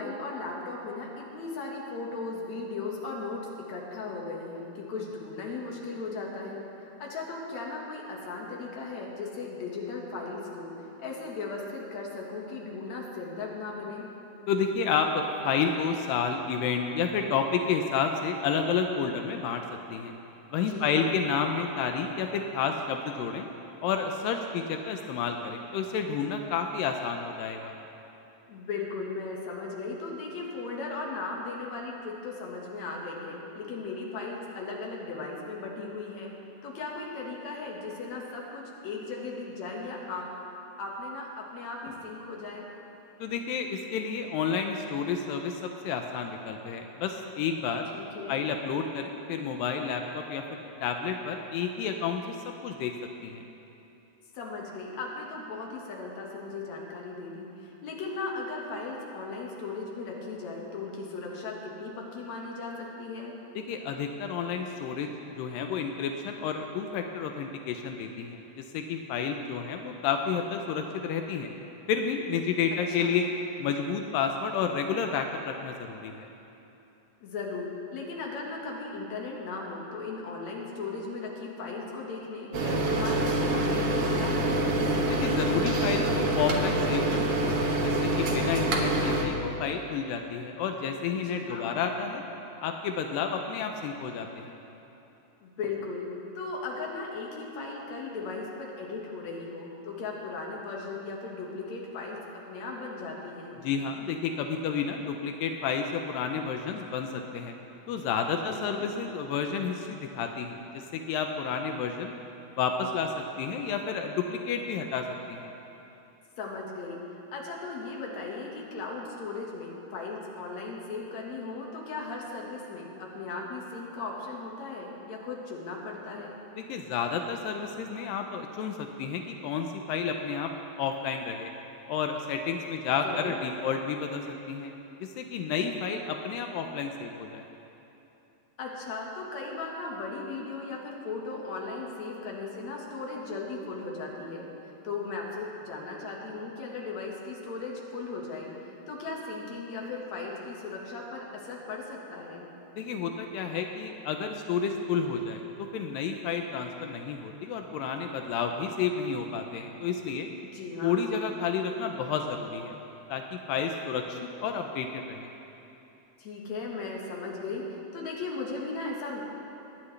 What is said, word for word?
और लैपटॉप में ना इतनी सारी फोटोज, वीडियोस और नोट्स इकट्ठा हो गए हैं कि कुछ ढूंढना ही मुश्किल हो जाता है। अच्छा, तो क्या ना कोई आसान तरीका है जिससे डिजिटल फाइल्स को ऐसे व्यवस्थित कर सकूं कि ढूंढना सिरदर्द ना बने? तो देखिए आप फाइल को साल, इवेंट या फिर टॉपिक के हिसाब से अलग-अलग फ़ोल्डर में बाँट सकती हैं। वहीं जी। फाइल के नाम में तारीख या फिर खास शब्द जोड़ें और सर्च फीचर का इस्तेमाल करें, तो इससे ढूँढना काफ़ी आसान हो जाएगा। बिल्कुल, मैं समझ गई। तो देखिए, फ़ोल्डर और नाम देने वाली ट्रिक तो समझ में आ गई है, लेकिन मेरी फ़ाइल्स अलग-अलग डिवाइस में बँटी हुई हैं। तो क्या कोई तरीका है जिससे ना सब कुछ एक जगह दिख जाए या आप आपने ना अपने आप ही सिंक हो जाए? तो देखिए इसके लिए ऑनलाइन स्टोरेज सर्विस सबसे आसान विकल्प है। बस एक बार ठीक है। फाइल अपलोड करें, फिर मोबाइल, लैपटॉप या फिर टैबलेट पर एक ही अकाउंट से सब कुछ देख सकती हैं। समझ गई। आपने तो बहुत ही सरलता से मुझे जानकारी दे दी। लेकिन ना अगर फ़ाइल्स ऑनलाइन स्टोरेज में रखी जाए, तो उनकी सुरक्षा कितनी पक्की मानी जा सकती है? देखिए अधिकतर ऑनलाइन स्टोरेज जो है वो इंक्रिप्शन और टू फैक्टर ऑथेंटिकेशन देती हैं, जिससे कि फाइल जो हैं वो काफ़ी हद तक सुरक्षित रहती हैं। फिर भी निजी डेटा के अच्छा। लिए मजबूत पासवर्ड और रेगुलर बैकअप रखना ज़रूरी है। ज़रूर। लेकिन अगर ना कभी इंटरनेट ना हो, तो इन ऑनलाइन स्टोरेज में रखी फाइल्स को देखने या इस्तेमाल करने का कोई तरीका है? देखिए ज़रूरी फाइल को ऑफलाइन सेव कर सकते हैं, जिससे कि बिना इंटरनेट के भी वो फाइल खुल जाती है और जैसे ही नेट अच्छा। दोबारा आता है आपके बदलाव अपने आप सिंक हो जाते हैं। बिल्कुल। तो अगर ना एक ही फाइल कई डिवाइस पर एडिट हो रही हो, तो क्या पुराने वर्जन या फिर डुप्लीकेट फाइल्स अपने आप बन जाती हैं? जी हाँ, देखिए कभी-कभी ना डुप्लीकेट फाइल्स या पुराने वर्जन्स बन सकते हैं। तो ज़्यादातर सर्विसेज वर्जन हिस्ट्री दिखाती हैं, जिससे कि आप पुराने वर्जन वापस ला सकती हैं या फिर डुप्लीकेट भी हटा सकती हैं। समझ गई। अच्छा, तो ये बताइए कि क्लाउड स्टोरेज में फाइल्स ऑनलाइन सेव करनी हो, तो क्या हर सर्विस में अपने आप ही सिंक का ऑप्शन होता है या खुद चुनना पड़ता है? देखिए ज़्यादातर सर्विसेज में आप चुन सकती हैं कि कौन सी फाइल अपने आप ऑफलाइन रहे और सेटिंग्स में ठीक जाकर है। डिफ़ॉल्ट भी बदल सकती हैं, जिससे कि नई फाइल अपने आप ऑफलाइन सेव हो जाए। अच्छा, तो कई बार ना बड़ी वीडियो या फिर फोटो ऑनलाइन सेव करने से ना स्टोरेज जल्दी फुल हो जाती है। तो मैं आपसे जानना चाहती हूँ कि अगर डिवाइस की स्टोरेज फुल हो जाए, तो क्या सिंकिंग या फिर फाइल्स की सुरक्षा पर असर पड़ सकता है? देखिए होता क्या है कि अगर स्टोरेज फुल हो जाए तो फिर नई फाइल ट्रांसफ़र नहीं होती और पुराने बदलाव भी सेव नहीं हो पाते हैं। तो इसलिए जी हाँ। थोड़ी जगह खाली रखना बहुत ज़रूरी है, ताकि फाइल्स सुरक्षित और अपडेटेड रहें। ठीक है, मैं समझ गई। तो देखिए, मुझे भी ना ऐसा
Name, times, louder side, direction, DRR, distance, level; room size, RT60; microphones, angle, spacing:
voice 1, 0.0-3.4 3.7-14.1 20.6-21.1 28.5-36.3 36.6-40.3 40.8-42.7 47.9-48.4 54.3-63.4 72.7-73.2 77.2-84.6 91.1-91.8 95.4-96.1 96.3-103.6 108.4-108.9 116.4-117.0 117.3-126.4 133.0-133.4 138.6-144.5 144.8-152.5 160.4-161.0 166.2-169.2, left 3 dB, 60° left, -1 dB, 2.6 m, -37 dB
voice 2, 14.5-19.6 19.9-20.1 20.5-23.5 23.8-27.8 43.2-47.9 48.3-52.4 52.6-52.9 53.2-53.4 63.6-71.5 71.9-73.3 73.6-76.3 85.1-87.2 87.5-92.2 92.6-94.6 103.6-107.5 107.9-112.1 112.6-115.5 126.6-130.5 130.8-131.5 131.9-134.7 135.0-137.5 152.8-160.3 160.8-162.7 163.1-165.3, left 6 dB, 85° left, 5 dB, 2.4 m, -30 dB
sound 1, 82.5-89.2, right 1 dB, 60° right, 1.8 m, -26 dB
24.0 x 9.6 x 3.2 m, 3.0 s
omnidirectional pair, 3.9 m